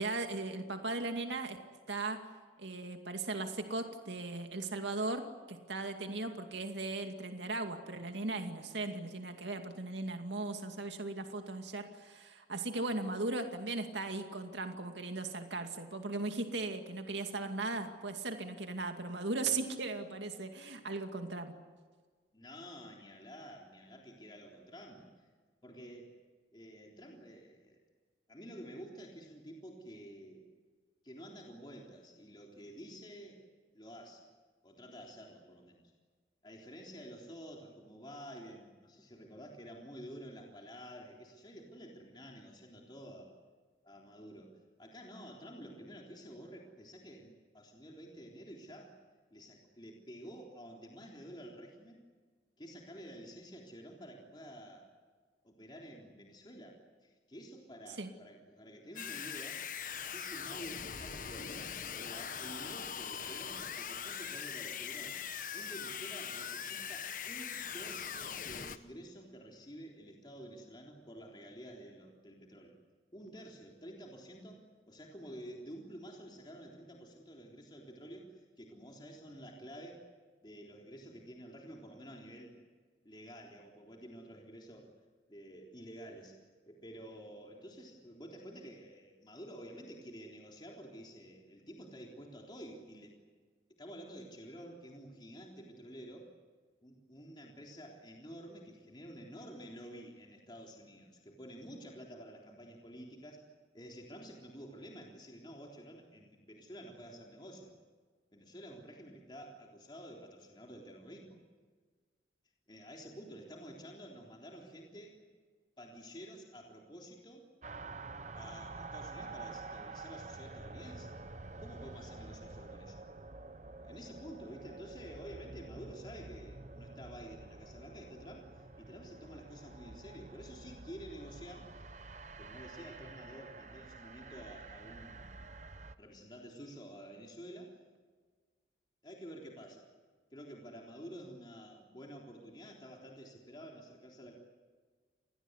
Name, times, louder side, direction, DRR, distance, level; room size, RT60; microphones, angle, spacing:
voice 1, 0.0-1.6 1.9-2.2 2.6-21.5 58.0-58.1, right 2 dB, 85° right, 5 dB, 2.3 m, -38 dB
voice 2, 22.3-25.3 25.6-26.1 26.5-27.8 28.3-30.5 31.0-33.4 33.7-34.3 34.6-35.9 36.4-43.3 43.8-49.0 49.3-52.0 52.6-54.9 55.4-59.6 60.0-61.7 62.0-65.2 65.5-72.7 73.1-80.0 80.4-82.6 83.0-84.9 85.3-86.4 86.7-93.2 93.8-96.3 96.8-103.4 103.7-107.7 108.3-111.4 112.7-115.2 115.8-117.5 118.3-121.2 121.6-123.0 123.8-131.7 132.4-135.3 136.0-137.7 139.0-139.9 140.3-144.3, equal, 25° left, 0 dB, 3.7 m, -50 dB
sound 1, 59.0-68.8, left 7 dB, 45° left, 1.2 m, -41 dB
sound 2, 117.6-135.9, right 3 dB, 40° right, 0.9 m, -49 dB
29.0 x 20.0 x 8.2 m, 1.5 s
head